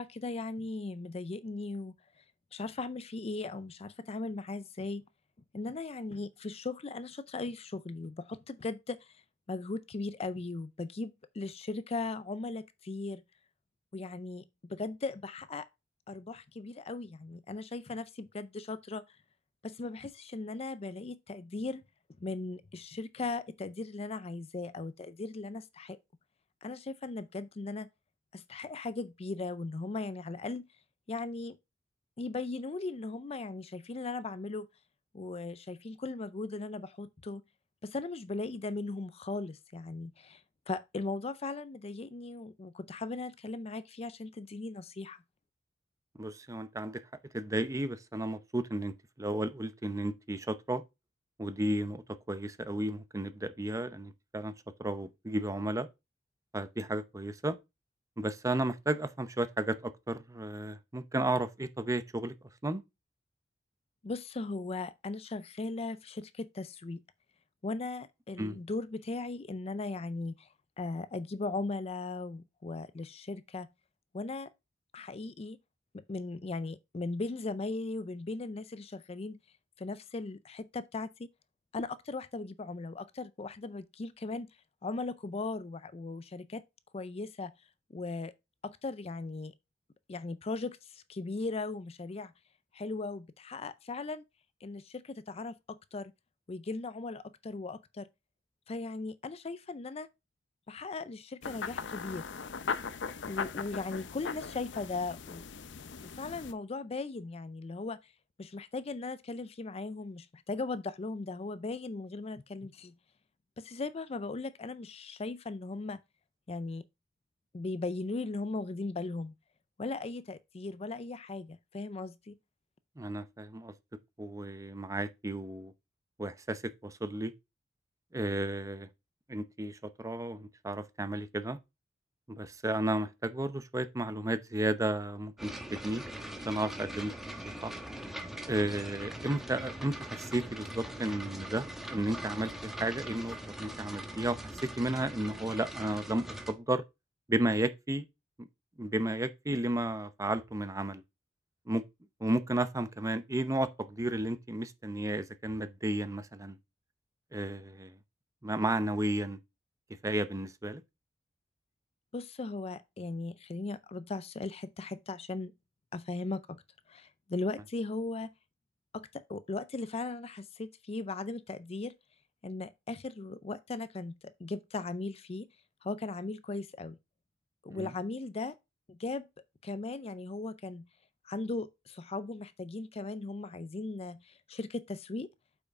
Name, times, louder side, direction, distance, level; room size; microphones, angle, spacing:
voice 1, 0.0-2.2 2.5-5.0 5.5-9.2 9.5-13.2 13.9-15.7 16.1-19.0 19.6-21.8 22.2-26.0 26.6-27.9 28.3-30.7 31.1-31.6 32.2-34.7 35.1-37.4 37.8-40.4 40.7-45.2 64.0-67.0 67.6-70.5 70.8-73.7 74.1-74.5 74.9-75.6 75.9-79.4 79.8-81.3 81.7-84.6 84.8-86.6 86.9-87.5 87.9-88.3 88.6-89.5 90.1-92.3 92.7-94.2 94.6-96.1 96.5-98.1 98.7-100.1 100.7-102.3 103.3-105.4 106.0-108.1 108.4-113.0 113.6-116.0 116.5-116.9 117.5-119.3 119.8-122.4 162.1-165.5 165.9-166.6 166.9-168.3 168.9-171.9 172.4-175.5 175.8-177.0 177.6-178.6 178.9-179.3 179.6-180.9 181.2-185.3, left 3 dB, 35° left, 0.4 m, -38 dB
voice 2, 46.2-47.0 47.3-50.8 51.4-54.5 54.8-55.9 56.5-57.6 58.2-62.3 62.6-62.8 68.4-68.6 123.0-123.7 124.2-125.7 126.2-127.3 128.1-128.9 129.3-131.6 132.3-136.0 136.5-137.1 137.4-137.7 138.5-144.4 144.8-146.8 147.3-148.0 148.8-151.0 151.7-151.8 152.2-156.6 157.3-157.9 158.4-159.4 160.0-160.8 177.7-177.9, right 1 dB, 15° right, 0.7 m, -33 dB
sound 1, 101.4-106.5, left 5 dB, 75° left, 0.6 m, -39 dB
sound 2, 135.4-146.5, right 1 dB, ahead, 1.1 m, -42 dB
8.0 x 5.7 x 3.6 m
head